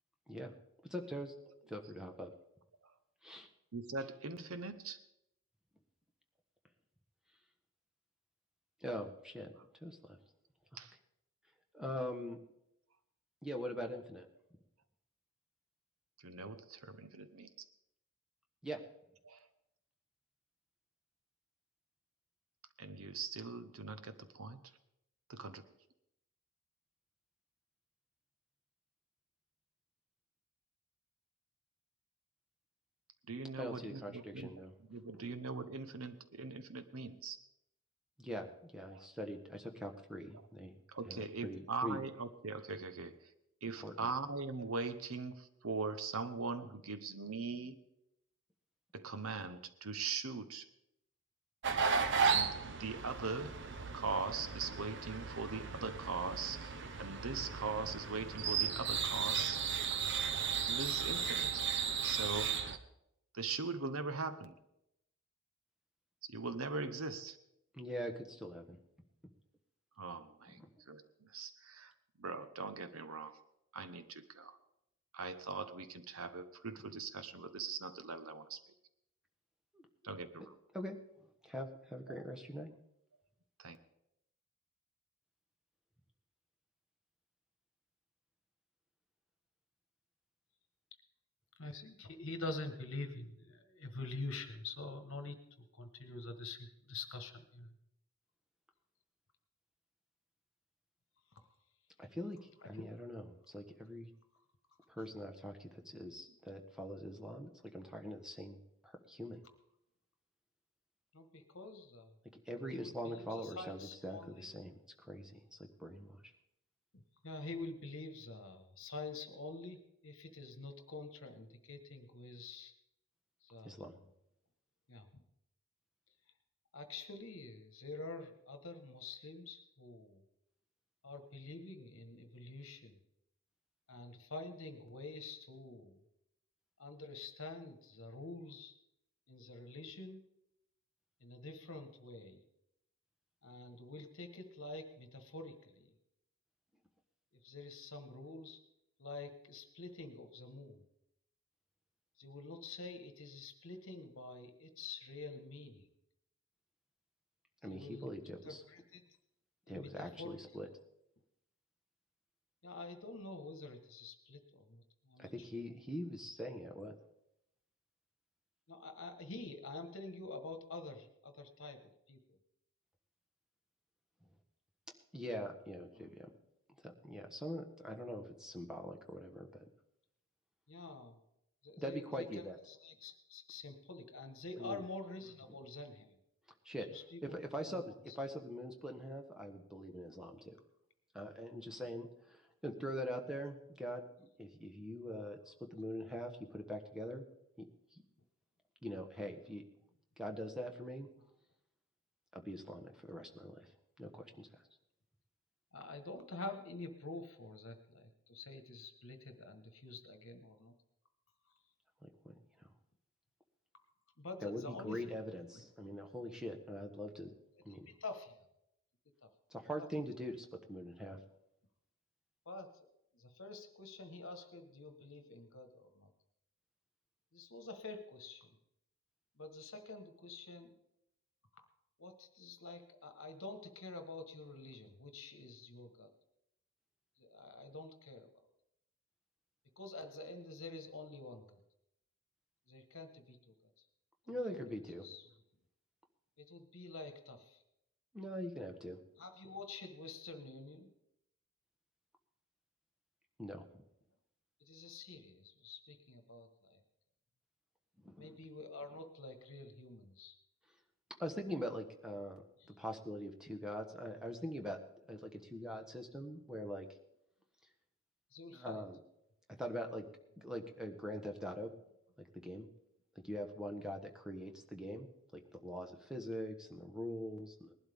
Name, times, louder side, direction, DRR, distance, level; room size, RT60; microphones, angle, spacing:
voice 1, 0.8-1.3 1.7-2.3 3.2-3.5 8.8-9.5 9.8-10.2 10.7-10.8 11.7-12.4 13.4-14.3 18.6-18.8 33.6-34.7 35.1-35.2 38.2-40.7 41.0-42.0 43.8-44.1 67.7-68.8 70.6-70.7 79.7-79.9 80.7-82.7 102.0-104.1 104.9-108.6 108.8-109.4 112.4-116.2 123.6-123.9 157.6-158.6 159.7-160.7 165.2-166.9 175.1-176.3 176.8-179.7 181.8-182.6 184.6-184.8 186.6-186.9 187.2-190.5 191.1-197.2 197.6-197.7 197.9-198.0 198.8-199.6 200.2-201.1 202.3-203.6 204.0-204.5 212.0-212.7 214.4-217.3 217.6-217.9 219.5-221.2 244.3-245.0 248.1-249.0 253.4-253.8 258.0-258.4 261.2-262.4 262.8-264.8 265.1-266.9 268.5-269.0 269.6-270.0 270.4-271.7 272.4-272.7 273.2-275.1 275.3-277.7, equal, 5° right, 4 dB, 1.2 m, -43 dB
voice 2, 3.7-5.0 10.7-10.9 16.2-17.5 19.2-19.4 22.8-24.6 25.3-25.6 33.3-34.5 34.9-37.4 38.9-39.1 40.9-43.1 43.6-47.8 48.9-50.6 52.3-53.5 53.9-59.6 60.7-61.6 62.0-62.6 63.3-64.5 66.2-67.4 70.0-70.6 70.9-71.9 72.2-73.4 73.7-74.6 75.1-78.6 80.0-80.5 82.1-82.2 83.6-83.8, right 4 dB, 80° right, 11 dB, 1.0 m, -41 dB
sound 1, 51.6-62.8, right 6 dB, 55° right, 0.8 m, -35 dB
voice 3, 91.6-95.3 95.8-97.7 102.8-102.9 111.1-112.1 112.7-114.5 116.9-122.7 123.5-123.8 124.9-125.1 126.7-130.2 131.0-133.0 133.9-136.0 136.8-138.7 139.3-140.2 141.2-142.4 143.4-145.9 147.4-148.6 149.0-150.8 152.2-155.8 157.7-159.0 159.7-160.4 162.6-165.6 168.7-171.8 172.1-172.2 176.0-176.1 180.7-181.2 181.6-186.1 186.9-187.4 187.7-187.8 205.7-210.7 214.2-215.0 218.0-218.4 219.2-219.3 219.8-219.9 222.5-222.7 223.2-226.1 227.3-228.5 229.4-230.7 231.6-231.7 232.0-236.1 237.2-238.3 239.8-241.5 242.7-243.4 244.3-245.2 246.4-247.6 249.2-250.9 254.7-256.8 258.2-260.3 268.3-268.8, left 3 dB, 65° left, 7 dB, 1.4 m, -47 dB
19.5 x 12.0 x 3.6 m, 0.80 s
head